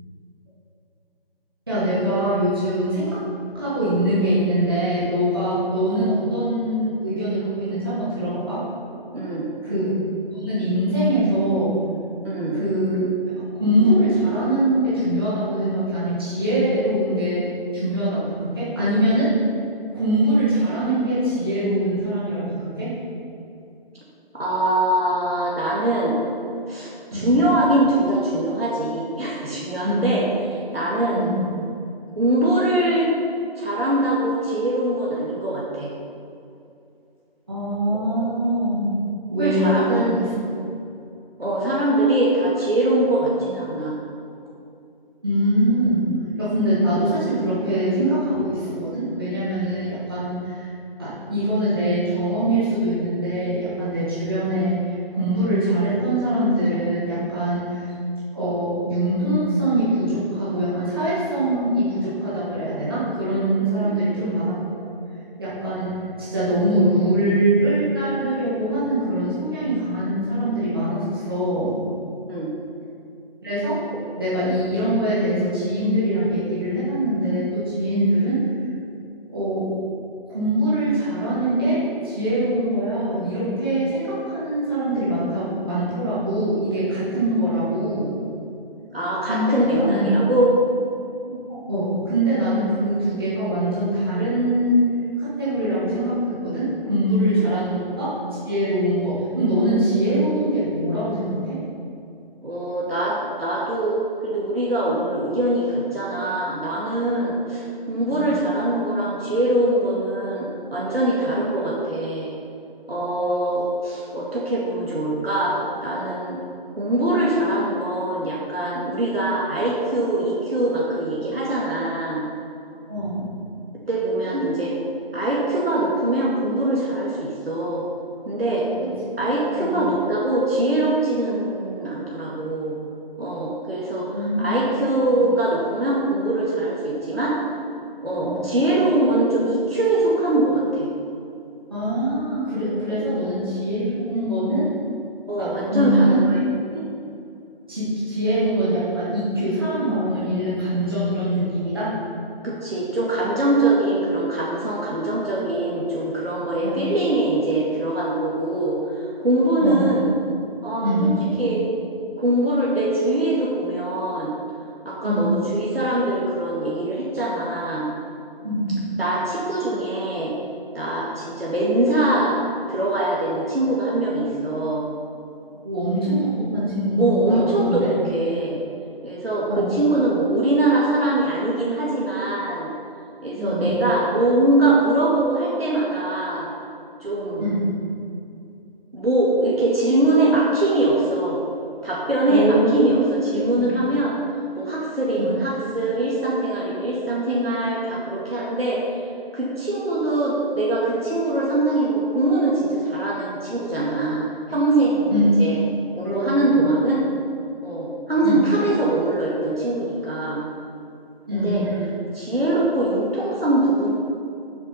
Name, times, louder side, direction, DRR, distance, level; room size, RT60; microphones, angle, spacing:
voice 1, 1.7-3.2 3.5-8.6 9.6-10.0 10.3-11.7 12.5-13.2 13.5-17.5 17.8-19.4 19.9-22.9 27.1-27.3 29.8-30.0 31.1-31.4 37.5-40.3 43.4-43.5 45.2-50.7 51.0-57.8 58.3-64.6 65.4-71.8 73.4-73.8 74.2-78.4 79.3-79.7 80.3-88.1 89.3-90.1 91.2-94.8 95.2-98.2 98.4-101.6 108.1-108.2 122.9-123.3 129.6-129.7 134.1-134.5 138.2-138.3 141.7-144.7 145.4-146.4 146.7-146.8 147.7-151.9 156.6-156.7 159.6-159.9 160.8-161.1 165.0-165.3 168.4-168.8 175.6-177.9 179.5-179.7 183.3-183.7 187.4-187.7 192.3-192.9 193.3-193.7 195.2-195.3 205.1-205.3 206.0-206.6 208.2-208.4 211.3-211.7, right 1 dB, 25° right, -11 dB, 1.8 m, -23 dB
voice 2, 9.1-9.5 12.2-12.6 24.3-26.1 26.7-31.2 32.2-33.1 33.5-35.9 39.4-40.3 41.4-44.0 63.6-63.9 66.7-66.9 72.3-72.5 88.9-90.5 97.4-97.5 102.4-104.0 104.2-112.3 112.9-116.4 116.8-122.2 123.9-124.7 125.1-127.8 128.3-128.7 129.2-132.8 133.2-137.4 138.0-140.9 142.7-143.0 145.3-146.4 152.4-160.1 160.6-161.1 161.4-161.6 162.2-164.4 164.8-167.9 169.0-170.3 170.7-172.4 172.7-174.8 177.0-178.6 179.0-182.7 183.2-186.5 187.0-187.5 188.9-191.4 191.8-194.2 194.6-198.8 199.3-205.6 206.0-207.0 207.6-210.4 211.3-213.9, right 1 dB, 75° right, -6 dB, 2.3 m, -22 dB
8.4 x 7.1 x 5.7 m, 2.6 s
figure-of-eight pair, 175°, 30 cm